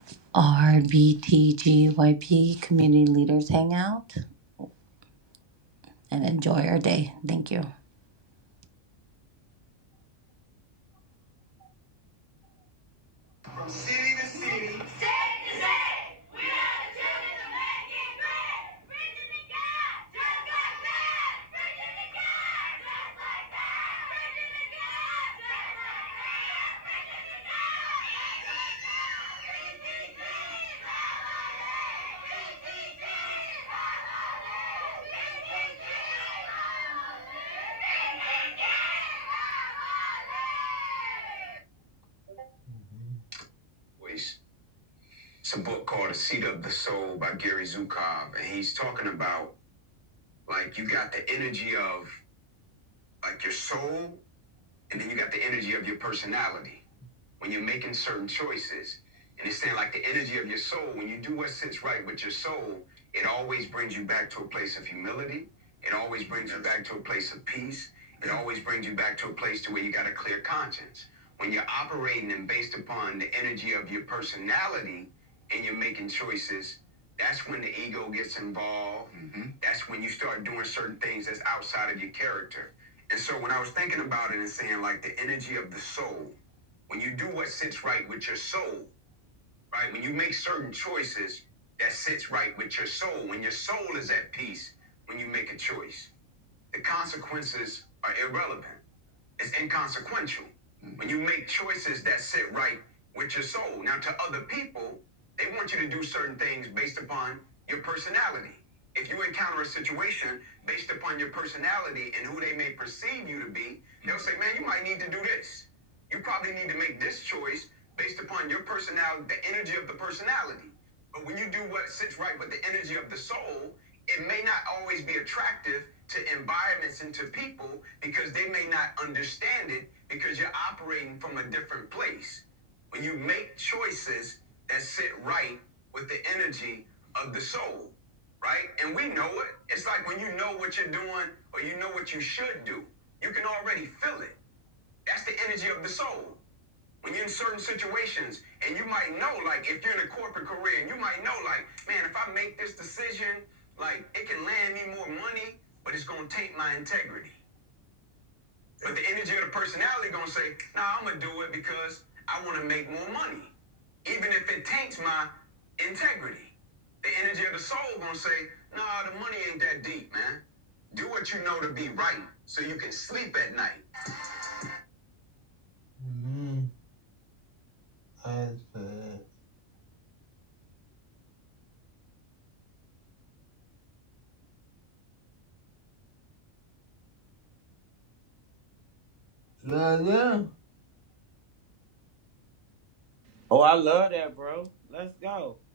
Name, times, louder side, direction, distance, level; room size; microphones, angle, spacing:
voice 1, 0.1-4.2 6.1-7.7, right 3 dB, 30° right, 0.5 m, -22 dB
voice 2, 13.4-41.6 42.3-43.4 44.0-44.4 45.1-49.5 50.5-52.2 53.2-54.2 54.9-56.8 57.4-62.8 63.1-65.5 65.8-75.1 75.5-76.8 77.2-86.3 86.9-88.9 89.7-91.4 91.8-94.7 95.1-96.1 96.7-98.8 99.4-100.5 100.8-102.8 103.1-105.0 105.4-108.6 108.9-115.6 116.1-117.7 118.0-120.7 121.1-123.7 124.1-132.4 132.9-134.4 134.7-135.6 135.9-136.8 137.1-137.9 138.4-142.9 143.2-144.3 145.1-146.4 147.0-153.4 153.8-155.5 155.8-157.4 158.8-162.0 162.3-163.5 164.0-165.4 165.8-166.5 167.0-170.4 170.9-174.8 176.0-176.7 178.2-179.2 189.6-190.5, equal, 15° right, 4.2 m, -32 dB
voice 3, 193.5-195.5, right 7 dB, 85° right, 1.3 m, -25 dB
9.6 x 3.8 x 2.9 m
omnidirectional pair, 1.3 m